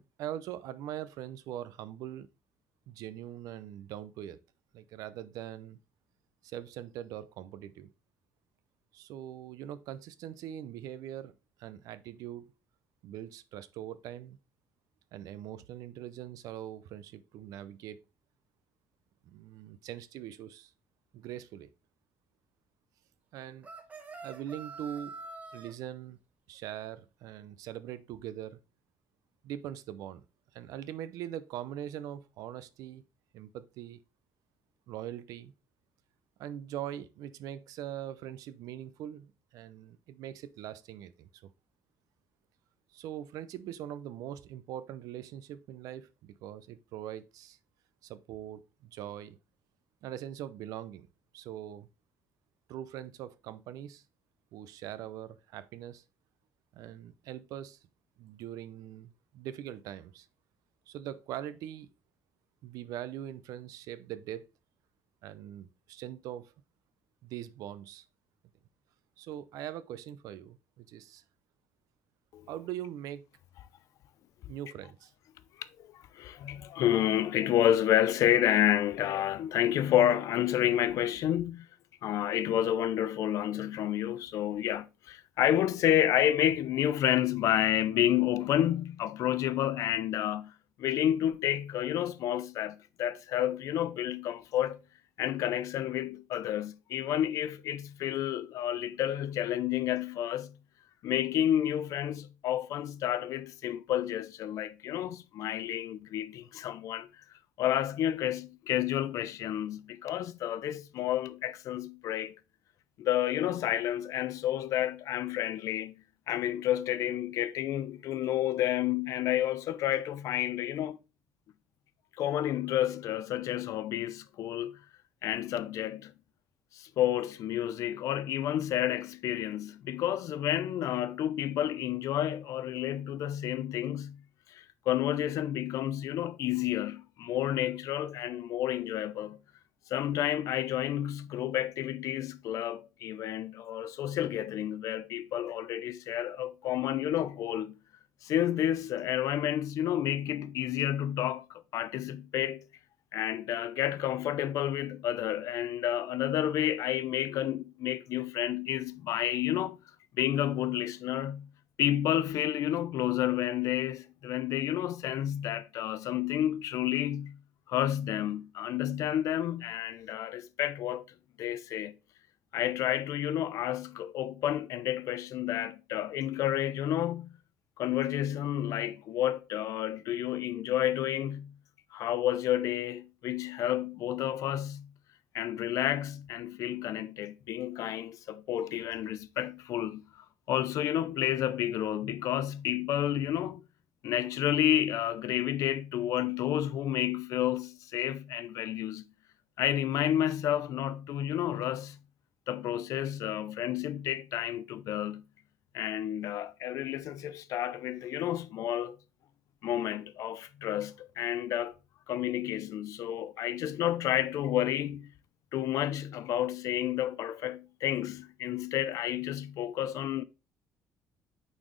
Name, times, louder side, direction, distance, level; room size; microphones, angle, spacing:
voice 1, 0.0-2.3 2.9-4.4 4.7-5.8 6.4-7.9 8.9-12.5 13.0-14.4 15.1-18.0 19.2-20.7 21.1-21.7 23.3-23.7 24.2-25.1 25.5-26.2 26.5-28.6 29.4-30.2 30.5-33.0 33.3-34.0 34.9-35.5 36.4-41.5 42.9-47.6 48.0-49.4 50.0-51.1 51.3-51.9 52.7-54.0 54.5-56.0 56.7-57.8 58.2-60.3 60.9-61.9 62.6-64.4 65.2-66.5 67.2-68.0 69.2-71.2 72.5-73.2 74.5-75.1, right 11 dB, 75° right, 0.5 m, -42 dB
sound 1, 23.6-25.7, right 4 dB, 25° right, 0.9 m, -45 dB
voice 2, 75.9-81.7 82.0-90.5 90.8-94.8 95.2-100.5 101.0-107.1 107.6-112.4 113.0-121.0 122.2-124.8 125.2-126.1 126.7-134.2 134.5-139.4 139.9-147.8 148.2-152.6 153.1-159.8 160.2-161.5 161.8-167.4 167.7-172.0 172.5-177.3 177.8-181.5 181.9-184.9 185.3-193.6 194.0-199.1 199.6-202.0 202.5-205.2 205.7-209.0 209.6-211.7 212.1-215.1 215.5-220.2, left 12 dB, 65° left, 0.5 m, -30 dB
8.7 x 4.1 x 3.1 m
cardioid pair, 135°, 6 cm